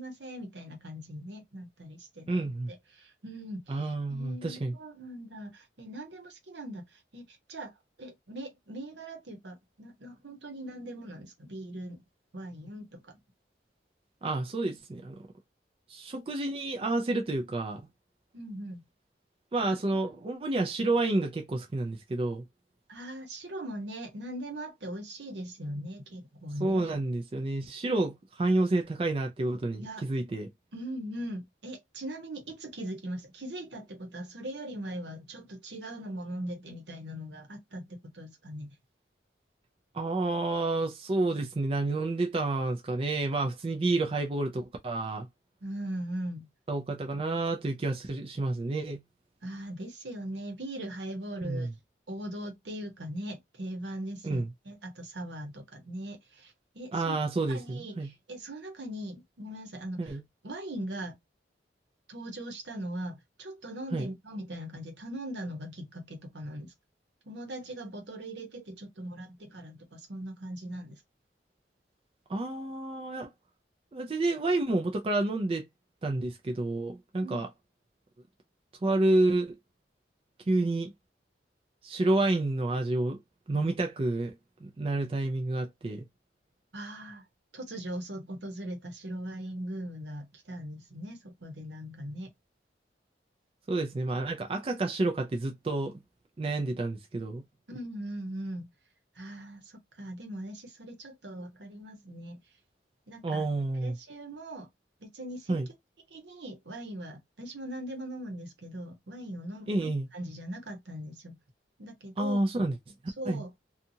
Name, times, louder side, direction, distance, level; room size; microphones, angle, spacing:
voice 1, 0.0-7.7 8.0-12.0 12.3-13.2 18.3-18.8 19.6-20.1 22.9-26.9 29.8-30.0 30.7-38.7 45.6-46.5 49.4-51.7 52.1-57.2 57.5-60.2 60.4-61.1 62.1-66.7 67.2-71.0 77.2-77.5 86.7-87.2 87.5-92.3 97.7-98.7 99.2-102.4 103.1-103.4 103.8-104.7 105.0-105.6 106.1-111.4 111.8-112.4 113.2-113.5, right 1 dB, 75° right, 1.0 m, -40 dB
voice 2, 2.3-2.7 3.7-4.7 14.2-15.2 15.9-17.8 19.5-22.4 26.6-30.5 39.9-45.3 46.7-49.0 51.4-51.7 54.2-54.5 56.9-58.1 60.0-60.2 63.9-64.1 72.3-73.3 73.9-75.7 76.0-77.5 78.8-79.6 80.5-80.9 81.8-83.2 83.5-84.3 84.6-86.0 93.7-96.0 96.4-97.4 103.2-104.0 105.5-105.7 109.7-110.1 112.2-112.7 113.3-113.4, right 2 dB, 30° right, 0.4 m, -29 dB
2.7 x 2.4 x 2.6 m
head